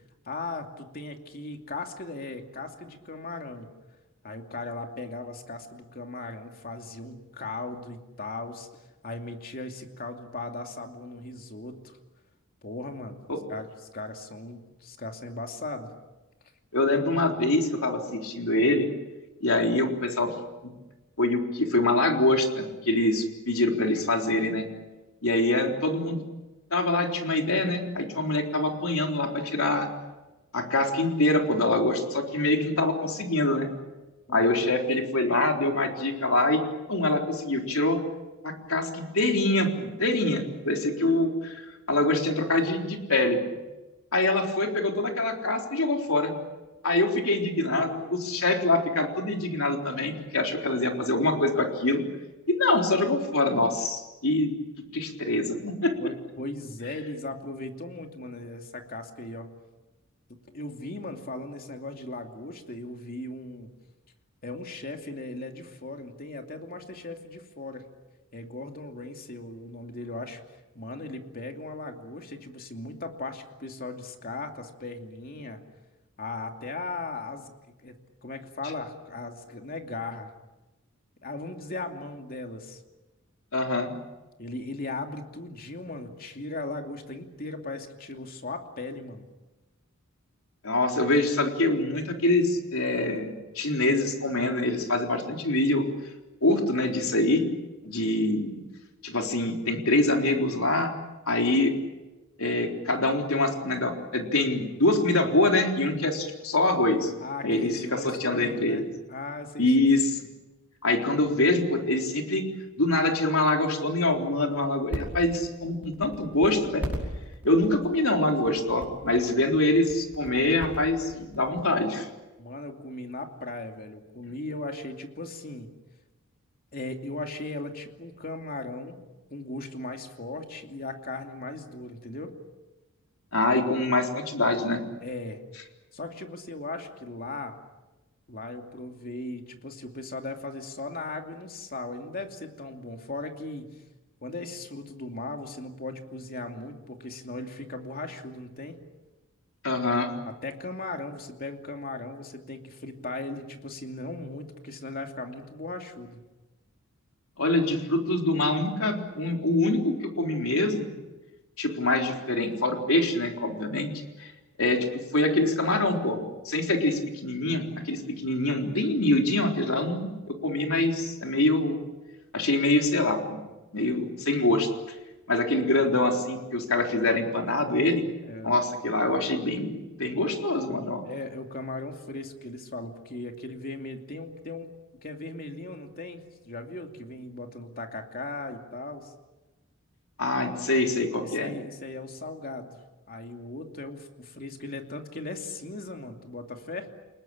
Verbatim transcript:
Ah, tu tem aqui casca, é, casca de camarão. Aí o cara lá pegava as cascas do camarão, fazia um caldo e tal. Aí metia esse caldo para dar sabor no risoto. Porra, mano, os Pô, caras, os caras são, os caras são embaçados. eu lembro uma vez que eu tava assistindo ele, e aí o pessoal foi o que foi uma lagosta que eles pediram para eles fazerem, né? E aí é, todo mundo tava lá, tinha uma ideia, né? Aí tinha uma mulher que tava apanhando lá para tirar a casca inteira, pô, da lagosta, só que meio que não tava conseguindo, né? Aí o chefe ele foi lá, deu uma dica lá e pum, ela conseguiu, tirou a casca inteirinha, pô, inteirinha. Parecia que o, a lagosta tinha trocado de, de pele. Aí ela foi, pegou toda aquela casca e jogou fora. Aí eu fiquei indignado, os chefes lá ficaram todos indignados também, porque achou que elas iam fazer alguma coisa com aquilo. E não, só jogou fora, nossa. E que tristeza. Pois é, eles aproveitam muito, mano, essa casca aí, ó. Eu vi, mano, falando nesse negócio de lagosta, eu vi um. É um chefe, ele, é ele é de fora, não tem? É até do MasterChef de fora. É Gordon Ramsay, o o nome dele, eu acho. Mano, ele pega uma lagosta e, tipo assim, muita parte que o pessoal descarta, as perninhas, a- até a- as. Como é que fala? As, não é garra. Ah, vamos dizer a mão delas. Aham. Ele, ele abre tudinho, mano. Tira a lagosta inteira, parece que tirou só a pele, mano. Nossa, eu vejo, sabe que muito aqueles é, chineses comendo, eles fazem bastante vídeo curto, né, disso aí, de, tipo assim, tem três amigos lá, aí é, cada um tem umas, né, é, tem duas comidas boas, né, e um que é tipo, só arroz, Ah, aí aquele eles ficam filme sorteando entre estranho, né? eles. Ah, sei, sei, sei. Isso. Aí quando eu vejo, pô, eles sempre, do nada, tiram uma lagostona e ó, mano, uma lagosta, rapaz, isso com, com tanto gosto, velho. Eu nunca comi não lagosta, ó, mas vendo eles comer, rapaz, dá vontade. Mano, eu comi na praia, velho. Eu comi e eu achei tipo assim. É, eu achei ela tipo um camarão, com gosto mais forte e a carne mais dura, entendeu? Ah, e com mais quantidade, né? É. Só que, tipo assim, eu acho que lá, lá eu provei, tipo assim, o pessoal deve fazer só na água e no sal. E não deve ser tão bom. Fora que quando é esse fruto do mar, você não pode cozinhar muito, porque senão ele fica borrachudo, não tem? Aham. Até camarão, você pega o camarão, você tem que fritar ele, tipo assim, não muito, porque senão ele vai ficar muito borrachudo. Olha, de frutos do mar, nunca, um- o único que eu comi mesmo, tipo, mais diferente, fora o peixe, né, obviamente, é, tipo, foi aqueles camarão, pô. Sem ser aqueles pequenininhos, aqueles pequenininhos, bem miudinho, aqueles lá eu, não- eu comi, mas é meio, achei meio, sei lá, meio sem gosto. Mas aquele grandão assim, que os caras fizeram empanado ele, nossa, aquele lá eu achei bem, bem gostoso, mano. Ó. É, é o camarão fresco que eles falam, porque aquele vermelho, tem um, tem um que é vermelhinho, não tem? Já viu? Que vem botando tacacá e tal. Ah, sei, sei qual que Esse aí, esse é. aí é o salgado. Aí o outro é o, o fresco, ele é tanto que ele é cinza, mano. Tu bota fé?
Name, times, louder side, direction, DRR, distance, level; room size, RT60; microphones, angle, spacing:
voice 1, 0.2-3.7 4.2-8.7 9.0-12.0 12.6-13.2 13.5-15.9 34.3-34.6 56.0-59.5 60.3-63.7 64.4-67.9 68.3-70.4 70.7-75.6 76.2-77.5 77.8-78.0 78.2-80.3 81.2-82.8 84.4-89.3 97.8-98.1 107.2-108.8 109.1-109.9 122.4-125.7 126.7-129.0 129.3-132.3 135.0-135.4 135.9-137.6 138.3-143.7 144.2-148.8 150.2-156.2 178.2-178.6 181.0-184.7 185.0-189.1 191.2-192.8 193.1-196.9, left 2 dB, 45° left, 4 dB, 2.7 m, -38 dB
voice 2, 16.7-18.9 19.4-20.3 21.2-24.6 25.2-26.2 26.7-29.9 30.5-33.7 34.3-36.6 36.9-38.0 38.4-41.6 41.9-43.4 44.1-46.3 46.8-52.0 52.5-54.5 54.9-55.9 83.5-83.9 90.6-95.8 96.4-97.4 97.8-98.6 99.0-100.9 101.3-101.7 102.4-107.1 107.4-108.8 109.6-110.0 110.8-112.5 112.8-116.9 117.4-122.1 133.3-134.8 149.6-150.1 157.4-160.9 161.6-163.9 164.2-164.3 164.6-164.9 165.1-166.2 166.5-171.8 172.3-173.4 173.7-174.7 175.3-178.0 178.4-181.0 190.2-191.5, left 2 dB, 85° left, 3 dB, 3.9 m, -25 dB
sound 1, 114.1-121.6, equal, 10° right, 5.4 m, -36 dB
29.5 x 19.5 x 8.9 m, 1.1 s
head